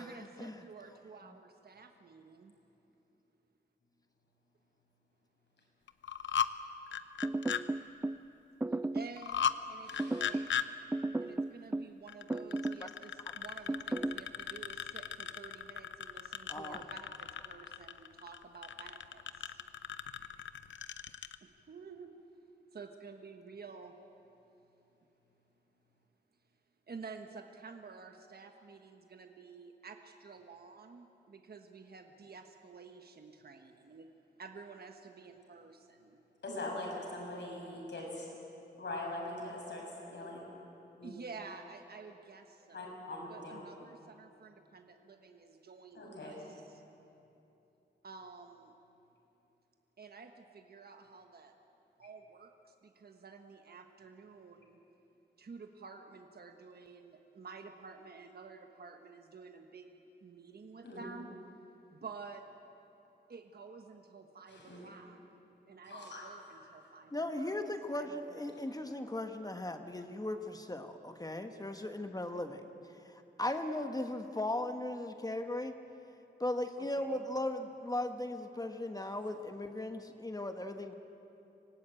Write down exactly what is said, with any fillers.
We're going to send to our two-hour staff meeting. And, and, it's, and it's going to be one of those, we have this, one of the things we have to do is sit for thirty minutes and listen to oh. our benefits person and talk about benefits. So it's going to be real. And then September, our staff meeting's going to be extra long because we have de-escalation training. Everyone has to be in person. Is that like if somebody gets riled up and kind of starts yelling? Yeah, I, I would guess so. But another Center for Independent Living is joining okay. us. Um, and I have to figure out how that all works because then in the afternoon, two departments are doing, my department and another department is doing a big meeting with them, but it goes until five o'clock, and I don't work until five. Now, here's the question, an interesting question I have, because you work for S I L, okay? Service for Independent Living. I don't know if this would fall under this category, but like, you know, with a lot of, a lot of things, especially now with immigrants, you know, with everything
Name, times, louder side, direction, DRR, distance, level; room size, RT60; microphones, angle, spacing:
voice 1, 0.0-2.5 8.9-10.4 11.2-19.6 21.4-22.1 22.7-23.9 26.9-34.1 34.4-36.2 41.0-46.8 48.0-48.7 50.0-51.5 52.0-54.8 55.4-61.4 61.9-62.4 63.3-65.2 65.7-67.5 67.8-68.8 76.8-77.3, right 4 dB, 55° right, 5 dB, 1.3 m, -51 dB
sound 1, 5.9-6.5 6.9-7.6 9.2-9.6 9.9-10.6 12.1-21.4, left 8 dB, 90° left, 0.7 m, -37 dB
sound 2, 7.2-8.2 8.6-9.2 10.0-10.6 10.9-11.9 12.3-12.9 13.7-14.2, right 2 dB, 10° right, 0.4 m, -34 dB
voice 2, 9.8-10.4 36.4-38.3 38.8-40.4 41.0-41.1 42.7-43.6 45.9-46.3 60.8-61.0 64.5-64.9 65.9-66.2 67.0-67.1, left 2 dB, 70° left, -1 dB, 6.5 m, -42 dB
voice 3, 16.5-16.8 67.1-72.6 73.0-75.7 76.4-80.9, left 1 dB, 20° left, 6 dB, 1.2 m, -37 dB
25.5 x 18.5 x 9.0 m, 2.9 s
wide cardioid pair, 110°, 19 cm